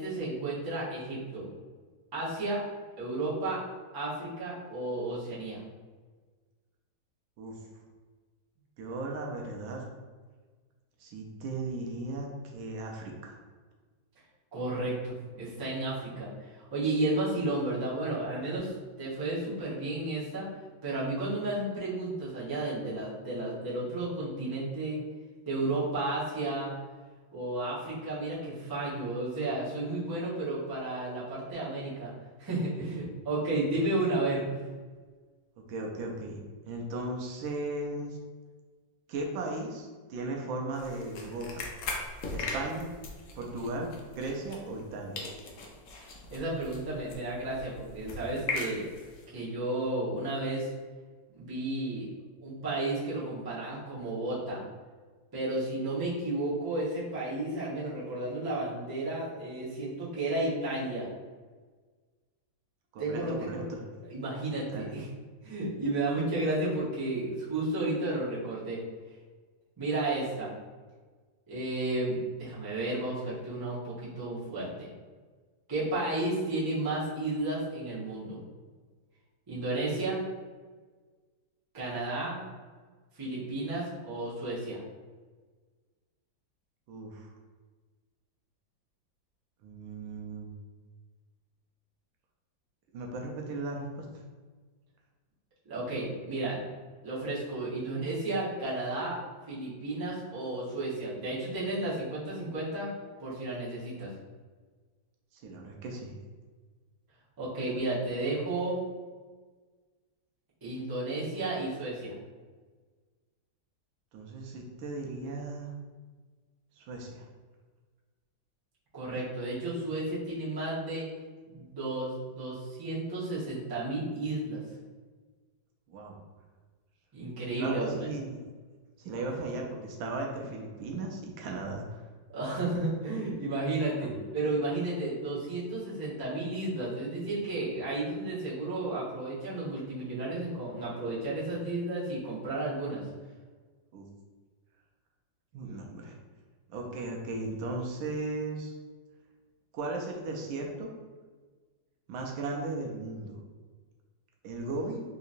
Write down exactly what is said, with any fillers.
se encuentra Egipto? ¿Asia, Europa, África o Oceanía? Uf, yo la verdad sí te diría que África. Correcto, está en África. Oye, y es vacilón, ¿verdad? Bueno, al menos te fue súper bien en esta, pero a mí cuando me hacen preguntas allá del, de la, de la- del otro continente, de Europa, Asia o África, mira que fallo. O sea, soy muy bueno, pero para la parte de América. Ok, dime una, a ver. Ok, ok, ok. Entonces, ¿qué país tiene forma de, de boca? ¿España, Portugal, Grecia o Italia? Esa pregunta me, me da gracia porque sabes que, que yo una vez vi un país que lo comparaban como bota. Pero si no me equivoco, ese país, al menos recordando la bandera, eh, siento que era Italia. Tengo, lo Correcto, tengo, correcto. imagínate. Italia. Y me da mucha gracia porque justo ahorita lo recordé. Mira esta. Eh, déjame ver, vamos a buscarte una un poquito fuerte. ¿Qué país tiene más islas en el mundo? ¿Indonesia, Canadá, Filipinas o Suecia? Uf. Mm, ¿me puedes repetir la respuesta? Ok, mira, le ofrezco Indonesia, Canadá, Filipinas o Suecia. De hecho, tienes la cincuenta-cincuenta por si la necesitas. Sí, la verdad es que sí. Ok, mira, te dejo Indonesia y Suecia. Entonces sí te diría Suecia. Correcto, de hecho, Suecia tiene más de dos, doscientas sesenta mil islas. Wow. No, Increíble, pues hombre. sí, sí la iba a fallar porque estaba entre Filipinas y Canadá. Imagínate, pero imagínate, doscientas sesenta mil islas, es decir que ahí es donde seguro aprovechan los multimillonarios en con- aprovechar esas islas y comprar algunas. Uf, un nombre. Ok, ok, entonces, ¿cuál es el desierto más grande del mundo? ¿El Gobi?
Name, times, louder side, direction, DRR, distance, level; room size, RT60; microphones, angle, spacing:
voice 1, 0.0-1.5 2.1-2.6 3.0-3.6 3.9-5.6 14.5-18.7 19.0-20.5 20.8-25.0 25.5-26.7 27.3-32.1 32.4-34.7 46.0-48.9 49.3-50.7 51.4-52.1 52.4-54.6 55.3-61.1 63.0-63.7 64.0-65.1 65.4-68.8 69.8-70.5 71.5-74.9 75.7-78.4 79.5-80.2 81.7-82.4 83.2-84.8 95.6-96.6 97.0-99.2 99.5-102.9 103.2-104.1 107.4-108.8 110.6-112.1 118.9-121.1 121.5-124.6 127.1-128.1 132.3-143.0, right 2 dB, 20° right, -9 dB, 0.6 m, -32 dB
voice 2, 8.8-9.8 11.0-12.3 12.5-13.4 35.7-36.4 36.7-38.2 39.1-41.7 42.3-42.9 43.4-43.9 44.2-45.2 62.9-63.8 64.7-64.9 86.9-87.3 89.6-90.5 92.9-94.0 105.4-106.1 114.1-115.7 116.8-117.3 125.9-126.2 127.5-128.4 129.0-132.0 134.0-134.2 143.9-144.0 145.5-146.1 146.7-148.7 149.7-150.9 152.1-153.4 154.4-155.0, right 2 dB, 90° right, 0 dB, 1.4 m, -36 dB
sound 1, 40.7-44.9 45.1-49.2, left 3 dB, 75° left, 0.8 m, -39 dB
3.8 x 2.8 x 2.5 m, 1.4 s
omnidirectional pair, 2.1 m